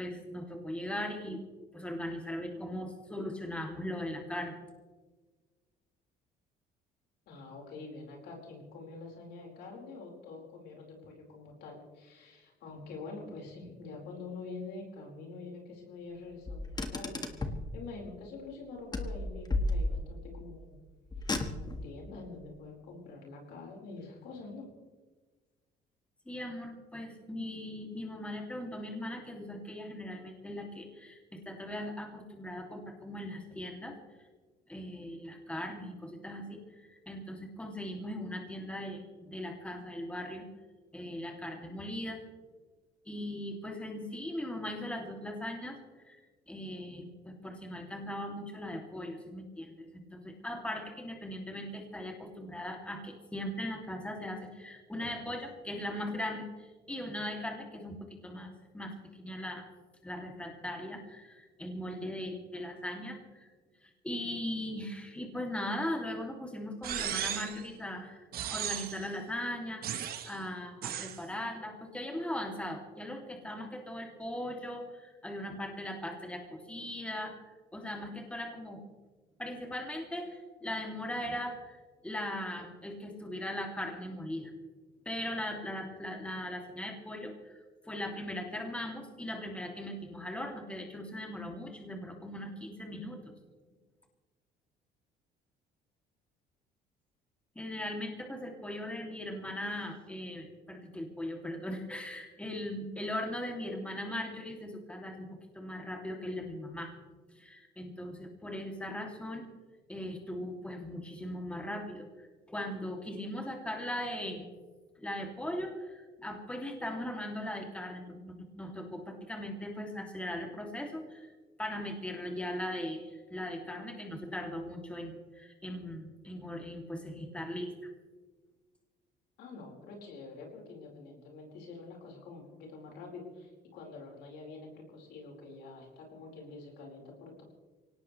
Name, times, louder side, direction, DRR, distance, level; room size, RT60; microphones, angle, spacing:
voice 1, 0.0-1.4 1.7-4.5 26.3-34.0 34.7-40.4 40.9-42.2 43.1-45.8 46.1-59.7 60.0-63.5 63.8-78.8 79.4-84.5 85.0-93.3 97.5-106.9 107.3-109.4 109.9-114.5 115.0-121.3 121.6-127.9, left 1 dB, 5° left, 1 dB, 2.7 m, -39 dB
voice 2, 7.3-16.6 16.9-20.7 21.2-24.7 129.4-137.4, left 3 dB, 80° left, 0 dB, 4.9 m, -46 dB
Car, 16.5-17.7 18.9-20.2 21.1-21.9, left 2 dB, 25° left, 1.6 m, -33 dB
sound 1, 66.8-67.6 68.3-69.1 69.8-70.4 70.8-71.2, right 10 dB, 65° right, 1.4 m, -36 dB
23.5 x 18.5 x 3.3 m, 1.3 s
cardioid pair, 110°, 17 cm